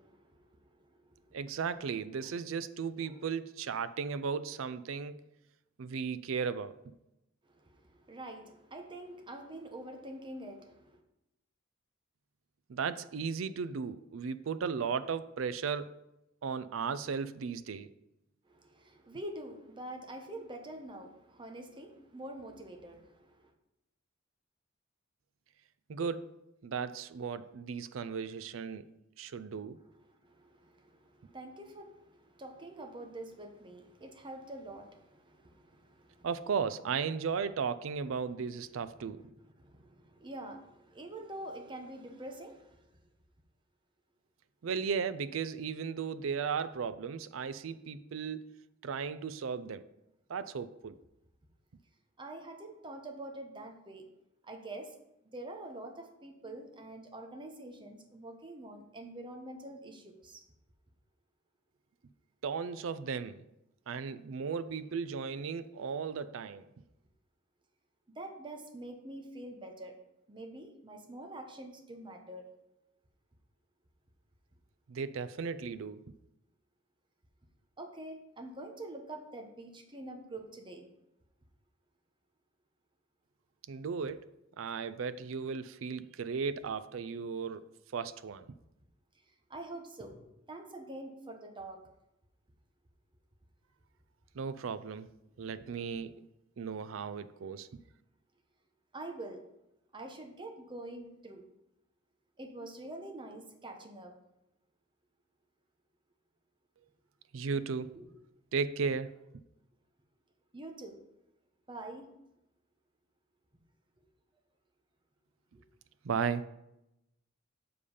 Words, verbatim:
Exactly. This is just two people chatting about something we care about. Right, I think I've been overthinking it. That's easy to do. We put a lot of pressure on ourselves these days. We do, but I feel better now. Honestly, more motivated. Good. That's what these conversations should do. Thank you for talking about this with me. It helped a lot. Of course, I enjoy talking about this stuff too. Yeah, even though it can be depressing. Well, yeah, because even though there are problems, I see people trying to solve them. That's hopeful. I hadn't thought about it that way. I guess there are a lot of people and organizations working on environmental issues. Tons of them, and more people joining all the time. That does make me feel better. Maybe my small actions do matter. They definitely do. Okay, I'm going to look up that beach cleanup group today. Do it. I bet you will feel great after your first one. I hope so. Thanks again for the talk. No problem. Let me know how it goes. I will. I should get going through. It was really nice catching up. You too. Take care. You too. Bye. Bye.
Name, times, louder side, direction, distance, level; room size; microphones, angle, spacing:
voice 1, 0.0-1.4 2.2-2.3 3.0-3.3 7.4-11.0 18.4-23.5 29.9-36.3 38.3-38.4 38.8-43.0 52.2-54.1 54.4-54.9 55.2-60.4 68.1-70.0 70.3-72.5 77.8-80.9 89.2-91.8 95.6-95.8 98.9-99.4 99.9-101.5 102.4-104.1 107.9-108.1 110.5-111.0 111.7-112.1 115.5-115.6, right 1 dB, 25° right, 1.0 m, -46 dB
voice 2, 1.3-5.3 5.8-6.9 12.7-16.0 16.4-17.9 25.9-26.3 26.6-28.9 29.2-29.8 36.2-39.2 44.6-48.5 48.8-49.9 50.3-51.0 62.4-63.5 63.9-66.7 74.9-76.0 83.7-84.3 84.6-88.5 94.4-95.1 95.4-96.2 96.6-97.8 107.3-107.9 108.5-109.1 116.0-116.5, right 6 dB, 80° right, 0.4 m, -36 dB
6.9 x 5.0 x 5.4 m
head